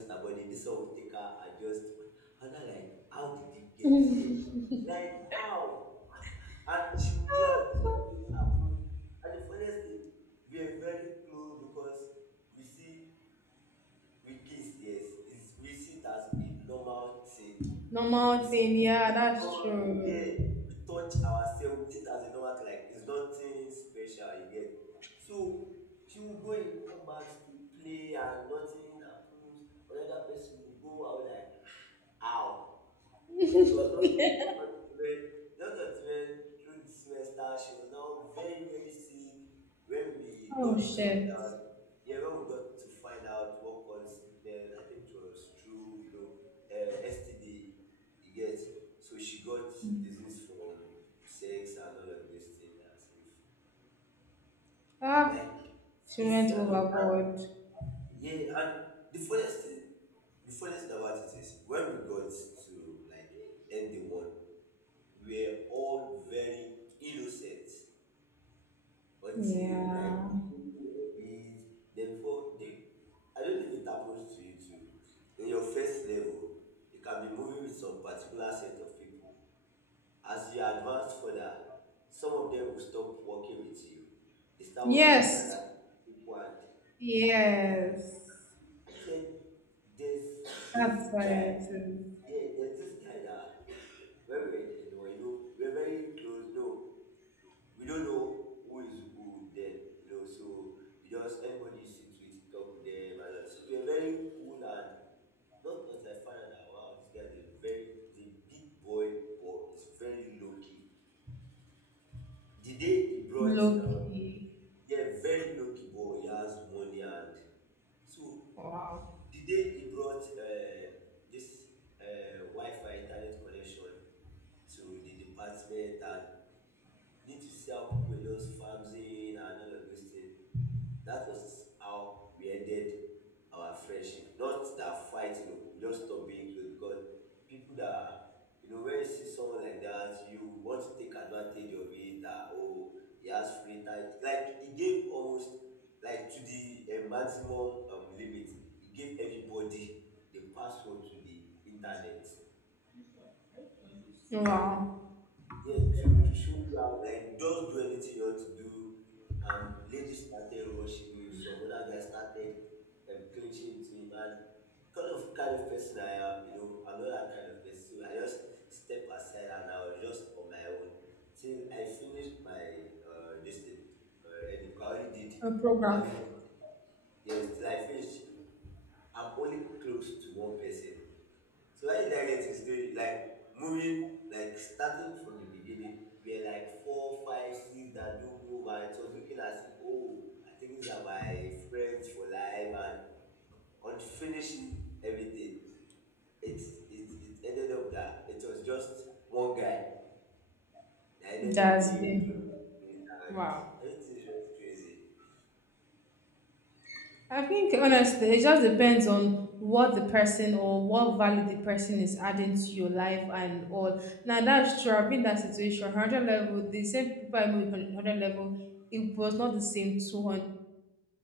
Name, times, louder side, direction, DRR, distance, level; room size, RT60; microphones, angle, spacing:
voice 1, 0.0-1.8 2.2-2.9 3.1-4.3 4.8-8.8 9.2-10.0 10.4-12.0 12.5-13.0 14.2-17.6 18.4-18.6 19.0-20.3 20.9-24.7 25.2-25.7 26.1-29.6 29.9-31.9 32.2-32.7 33.7-34.1 34.4-35.3 35.6-39.3 39.9-41.6 42.0-44.1 44.4-47.7 48.2-48.7 49.0-50.8 51.3-53.2 55.3-55.5 56.1-57.1 58.0-59.9 60.4-64.3 65.1-66.7 67.0-67.8 69.2-70.2 70.5-71.6 71.9-72.7 73.3-74.8 75.4-76.5 77.0-79.3 80.2-81.6 82.1-84.0 84.6-85.6 86.1-86.6 88.9-89.4 89.8-90.9 91.2-91.6 92.3-96.8 97.8-100.7 101.0-104.9 105.6-110.8 112.6-114.1 114.9-117.3 118.1-118.4 119.3-121.0 121.3-121.6 122.0-124.0 124.7-126.3 127.2-130.3 131.0-133.0 133.5-137.1 137.5-138.2 138.6-142.9 143.2-145.6 146.0-148.5 148.8-149.9 150.3-151.4 151.6-152.3 154.4-154.7 155.6-159.0 159.4-162.6 163.1-164.4 164.9-168.4 168.9-170.9 171.4-173.8 174.2-175.4 175.9-176.3 177.2-178.6 179.1-180.9 181.8-190.2 190.4-193.0 193.8-195.6 196.4-200.0 201.2-203.4 203.8-205.0 213.3-213.5, right 2 dB, 35° right, -2 dB, 1.3 m, -40 dB
voice 2, 3.8-4.8 5.3-5.4 6.2-6.4 7.3-8.0 17.6-20.1 33.3-34.3 40.5-41.2 49.8-50.0 55.0-55.3 56.1-57.3 57.7-57.9 69.4-70.3 84.8-85.4 87.0-88.0 90.7-92.0 113.4-113.7 114.1-114.4 118.6-119.0 130.5-130.7 153.6-154.0 154.3-154.8 156.0-156.1 161.3-161.6 175.4-176.0 190.8-190.9 201.4-202.2 203.3-203.6 206.8-209.3 209.6-217.1 217.3-218.5 218.9-220.4, left 1 dB, 5° right, 4 dB, 0.4 m, -28 dB
5.6 x 2.1 x 4.3 m, 0.95 s
cardioid pair, 105°, 47 cm